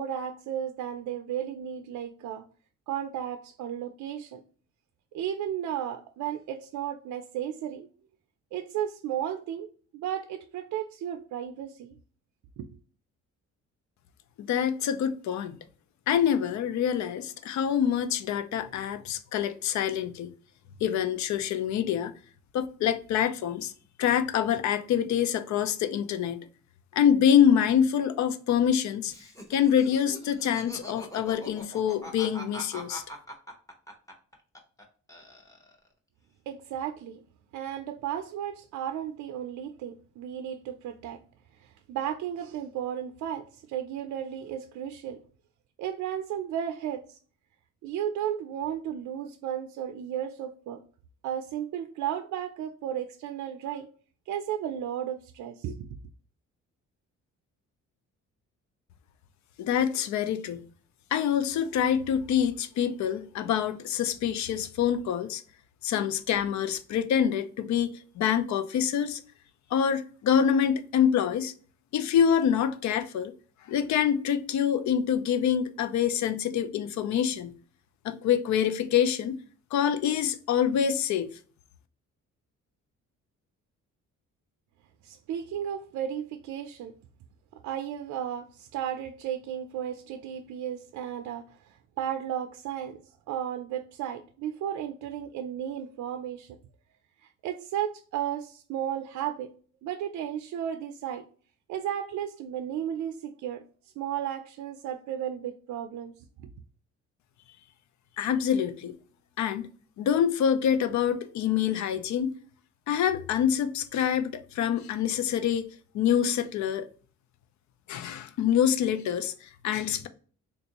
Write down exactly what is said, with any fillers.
more access than they really need, like uh, contacts or location, even uh, when it's not necessary. It's a small thing, but it protects your privacy. That's a good point. I never realized how much data apps collect silently. Even social media, pu- like platforms, track our activities across the internet. And being mindful of permissions can reduce the chance of our info being misused. Exactly. And the passwords aren't the only thing we need to protect. Backing up important files regularly is crucial. If ransomware hits, you don't want to lose months or years of work. A simple cloud backup for external drive can save a lot of stress. That's very true. I also try to teach people about suspicious phone calls. Some scammers pretended to be bank officers or government employees. If you are not careful, they can trick you into giving away sensitive information. A quick verification call is always safe. Speaking of verification, I have uh, started checking for H T T P S and uh, padlock signs on website before entering any information. It's such a small habit, but it ensures the site is at least minimally secure. Small actions that prevent big problems. Absolutely. And don't forget about email hygiene. I have unsubscribed from unnecessary newsletter, newsletters and spam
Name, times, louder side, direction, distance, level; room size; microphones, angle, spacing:
voice 1, 0.0-2.4 2.9-4.4 5.1-7.9 8.5-12.0 12.6-12.7 36.5-37.2 37.5-41.2 41.6-45.2 45.8-47.2 47.8-50.8 51.2-53.9 54.3-55.8 85.0-86.9 87.6-93.0 93.3-96.6 97.4-99.5 99.8-101.2 101.7-103.6 104.0-106.1 106.4-106.5, right 10 dB, 75° right, 0.5 m, -34 dB
voice 2, 14.4-15.6 16.1-20.3 20.8-22.1 22.5-23.7 24.0-26.4 26.9-29.1 29.5-33.0 59.6-60.6 61.1-65.4 65.8-69.2 69.7-71.5 71.9-73.3 73.7-77.5 78.0-79.4 79.7-81.3 108.2-108.9 109.4-109.7 110.0-112.3 112.9-115.7 115.9-116.9 117.9-120.1, left 9 dB, 70° left, 0.5 m, -26 dB
Laughter, 29.0-34.8 35.1-35.9, equal, 10° left, 0.9 m, -43 dB
3.6 x 2.5 x 2.8 m
cardioid pair, 90°, 30 cm